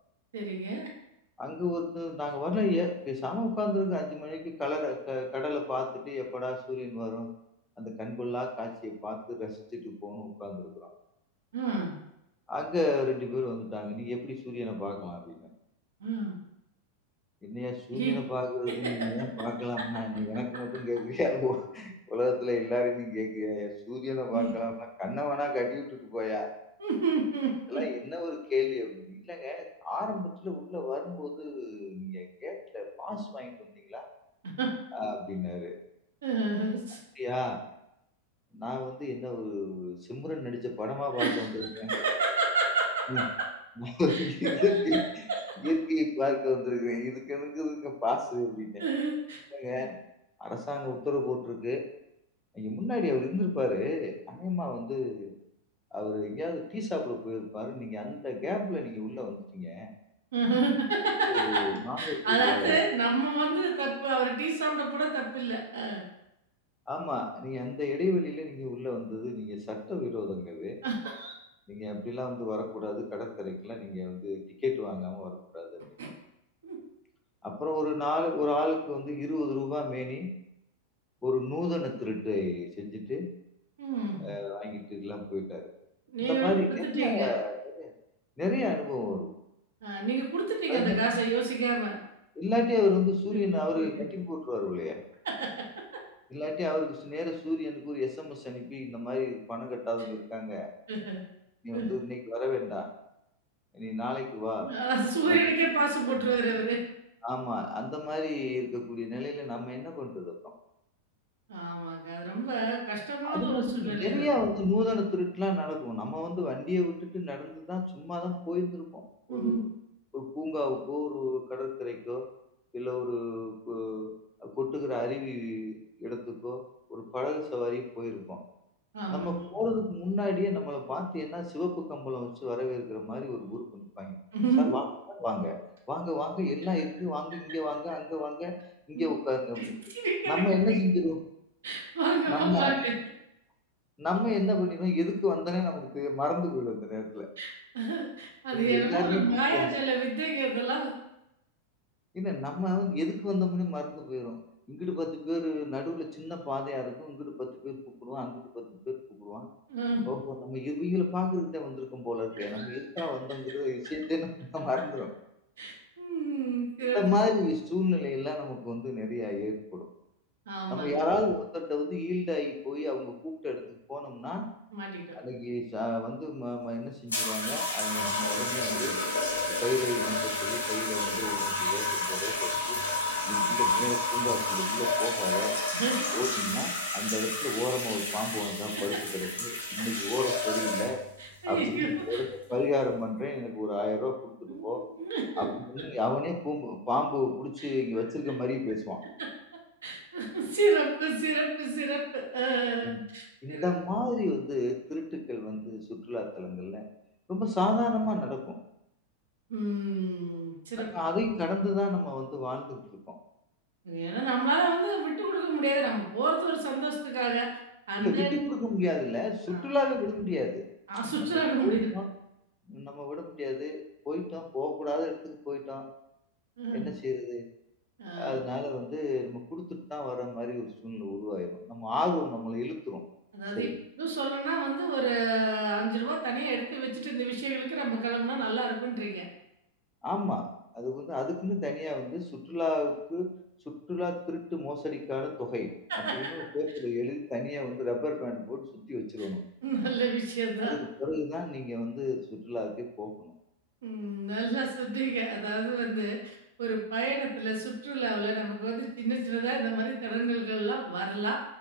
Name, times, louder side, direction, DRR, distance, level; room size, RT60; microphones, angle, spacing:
voice 1, 0.3-0.9 11.5-11.9 16.0-16.4 17.9-18.1 18.7-18.9 24.3-24.5 26.8-27.8 34.6-34.7 36.2-37.0 41.1-43.3 44.1-44.3 45.3-45.6 48.8-49.4 60.3-61.7 62.0-66.0 70.8-71.4 76.0-76.1 76.6-76.8 83.8-84.3 86.1-87.3 89.8-92.0 93.3-94.0 95.2-95.5 100.9-101.2 101.7-101.9 104.6-106.8 111.5-114.2 119.3-119.7 128.9-129.4 134.3-134.8 138.9-139.1 139.6-140.4 140.7-140.8 141.6-142.9 147.4-150.9 159.7-160.1 162.3-163.1 165.6-167.0 170.5-171.1 174.7-175.2 183.2-183.5 185.7-186.1 188.8-189.0 191.2-192.2 192.5-192.6 194.5-195.5 199.2-199.3 199.8-203.8 209.5-210.9 213.8-217.5 217.9-218.4 219.5-219.6 220.9-221.9 226.6-226.9 228.0-228.4 233.3-233.7 234.0-239.3 245.9-246.3 249.6-250.8 253.8-261.4, right 3 dB, 65° right, 2 dB, 0.5 m, -30 dB
voice 2, 1.4-7.3 7.8-10.9 12.5-15.5 17.4-26.5 27.7-34.1 34.9-35.8 37.2-37.6 38.5-41.9 43.1-43.2 43.8-45.0 45.6-48.8 49.5-50.0 50.4-51.8 52.5-55.3 55.9-59.9 61.2-62.8 66.9-70.8 71.7-76.1 77.4-80.3 81.2-83.3 84.2-85.7 86.3-87.9 88.4-89.3 90.7-91.0 92.4-95.0 96.3-100.7 101.6-102.9 103.7-104.7 105.3-105.4 106.2-106.3 107.2-110.3 113.2-119.0 119.3-119.6 120.1-122.3 122.7-124.1 124.4-126.6 126.9-128.4 129.1-134.1 134.6-135.6 135.9-138.6 138.9-139.8 140.3-141.2 142.3-142.8 144.0-147.3 148.5-149.7 152.1-154.4 154.7-158.9 159.2-159.5 160.1-165.1 166.9-169.9 170.7-174.5 175.1-179.0 179.5-182.8 183.3-185.6 186.1-191.0 191.5-194.8 195.4-199.0 202.8-203.0 203.4-206.8 207.3-208.6 210.8-213.2 218.0-220.6 221.1-222.1 222.7-225.9 226.7-227.5 228.2-233.0 233.6-233.8 240.0-240.5 240.7-243.3 243.7-249.4 250.6-253.3, left 2 dB, 10° left, 1 dB, 0.4 m, -32 dB
sound 1, 177.1-191.1 192.0-192.3, left 2 dB, 80° left, 0.6 m, -31 dB
2.6 x 2.6 x 2.5 m, 0.80 s
figure-of-eight pair, 90°, 0 cm